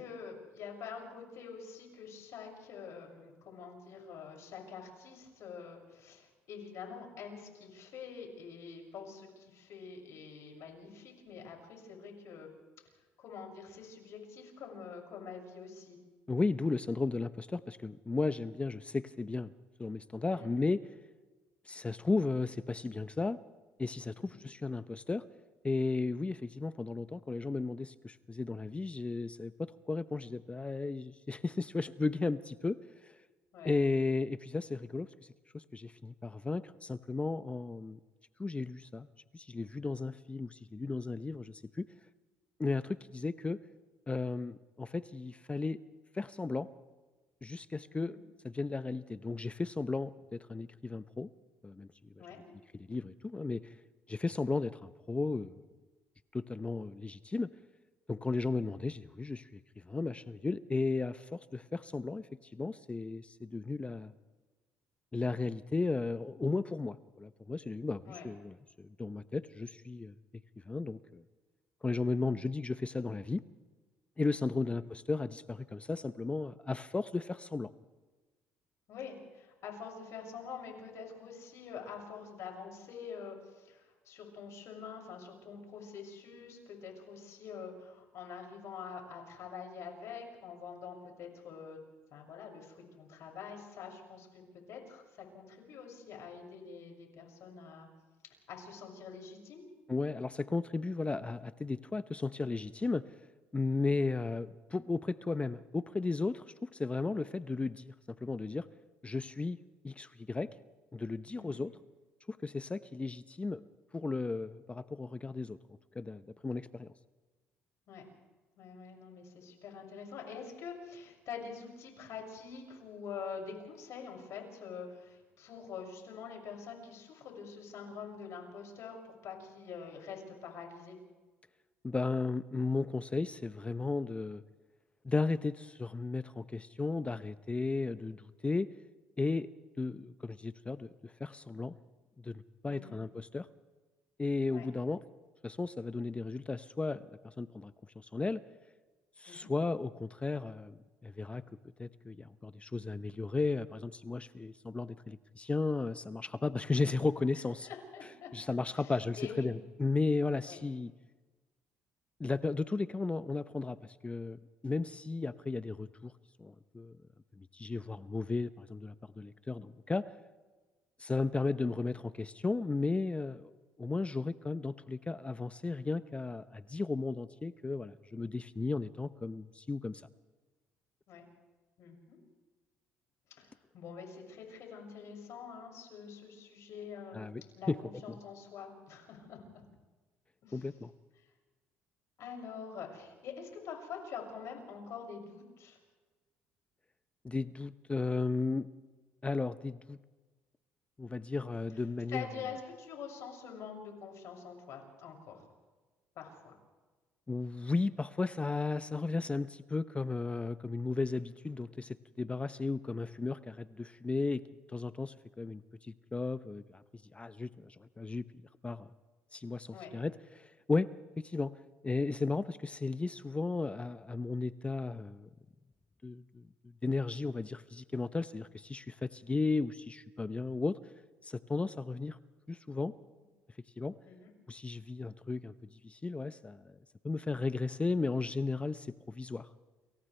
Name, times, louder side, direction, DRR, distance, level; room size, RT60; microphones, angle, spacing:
voice 1, 0.0-12.5 13.2-16.0 20.3-20.5 24.2-24.4 33.5-33.8 47.9-48.2 52.2-52.5 68.1-68.3 72.2-72.4 74.5-74.7 78.9-91.8 92.1-94.4 94.7-97.9 98.5-99.7 103.8-104.0 111.3-111.6 117.9-118.0 118.6-130.9 142.7-142.9 144.5-144.7 149.3-149.5 157.6-158.3 158.7-159.5 160.5-160.6 181.1-181.2 181.8-182.2 183.3-187.2 187.6-189.6 190.4-190.7 192.2-195.8 202.1-205.4 206.1-206.5 219.7-219.9 234.0-234.3, left 6 dB, 65° left, 1 dB, 6.7 m, -46 dB
voice 2, 16.3-19.5 19.8-20.8 21.7-23.4 23.8-25.2 25.6-32.8 33.0-33.1 33.6-35.1 35.5-38.0 38.4-39.1 39.3-41.9 42.6-43.6 44.1-45.8 46.1-46.7 47.4-48.2 48.4-51.3 51.6-51.9 52.8-53.6 54.1-55.6 56.3-57.5 58.1-59.6 59.9-62.3 62.5-64.1 65.1-70.1 70.7-71.2 71.8-73.4 74.2-77.7 99.9-103.0 103.5-107.9 108.2-108.7 109.0-109.6 109.8-110.5 110.9-111.7 112.3-113.6 113.9-115.6 115.9-116.9 131.8-134.4 135.0-138.7 139.2-139.5 139.8-141.7 142.2-143.5 144.2-145.0 145.4-148.4 149.2-151.4 151.8-157.7 158.3-160.9 162.2-163.8 164.0-166.1 166.4-166.9 167.4-170.1 171.0-173.5 173.8-180.0 187.1-187.4 187.7-187.8 188.1-188.2 190.5-190.9 197.2-198.7 199.2-200.0 201.0-202.3 207.3-214.4 214.7-216.8 217.1-218.3 218.6-218.9 219.3-220.9 221.2-221.5 221.8-225.3 226.0-226.4 226.8-230.8 231.2-232.2 232.5-232.9 233.8-233.9 234.5-235.5 235.8-236.7 237.0-239.5, left 3 dB, 25° left, 14 dB, 0.8 m, -35 dB
29.0 x 27.5 x 3.4 m, 1.3 s
hypercardioid pair, 60°, 5 cm